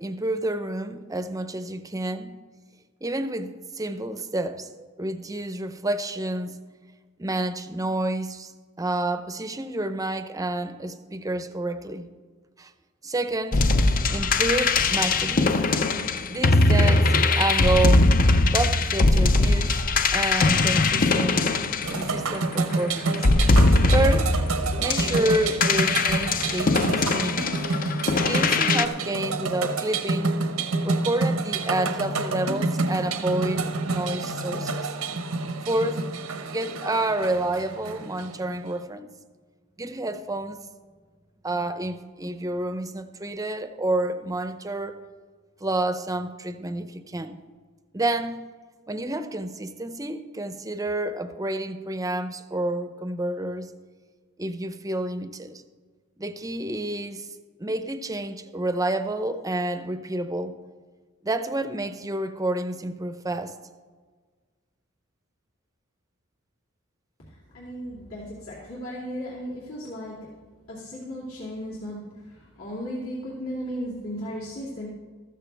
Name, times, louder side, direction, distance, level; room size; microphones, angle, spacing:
voice 1, 0.0-2.3 3.0-6.6 7.2-12.1 12.6-12.7 13.0-13.6 14.1-15.6 16.3-18.1 18.5-19.8 20.1-21.5 21.9-23.2 23.9-24.3 24.8-27.5 28.2-30.3 30.8-34.9 35.7-36.0 36.5-39.1 39.8-40.6 41.4-45.0 45.6-47.4 47.9-48.4 48.9-53.7 54.4-55.5 56.2-57.3 57.6-60.6 61.2-63.5, right 2 dB, 15° right, 0.6 m, -29 dB
sound 1, 13.5-22.5 23.1-28.8, left 2 dB, 40° left, 0.6 m, -21 dB
sound 2, 21.8-38.7, right 3 dB, 80° right, 1.0 m, -28 dB
voice 2, 67.5-70.3 70.7-74.9, equal, 75° left, 2.6 m, -35 dB
14.0 x 13.0 x 3.4 m
head